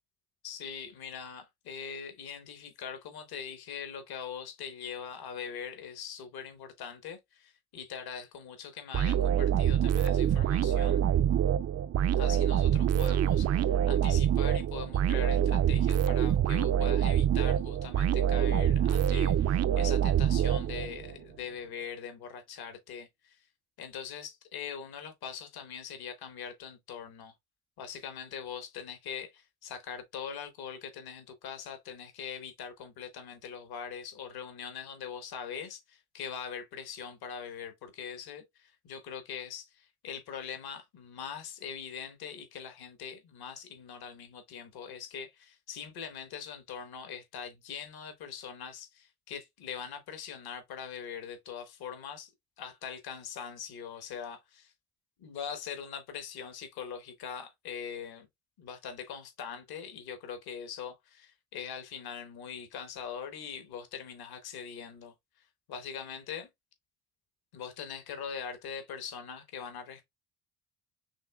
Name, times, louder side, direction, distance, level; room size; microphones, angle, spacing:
voice 1, 0.4-11.0 12.1-23.4 23.8-27.3 27.8-52.3 52.6-54.7 55.2-58.3 58.6-65.1 65.7-66.5 67.5-70.1, left 7 dB, 65° left, 1.4 m, -42 dB
sound 1, 8.9-21.1, right 9 dB, 40° right, 0.4 m, -26 dB
6.0 x 2.8 x 2.2 m
supercardioid pair, 75°, 41 cm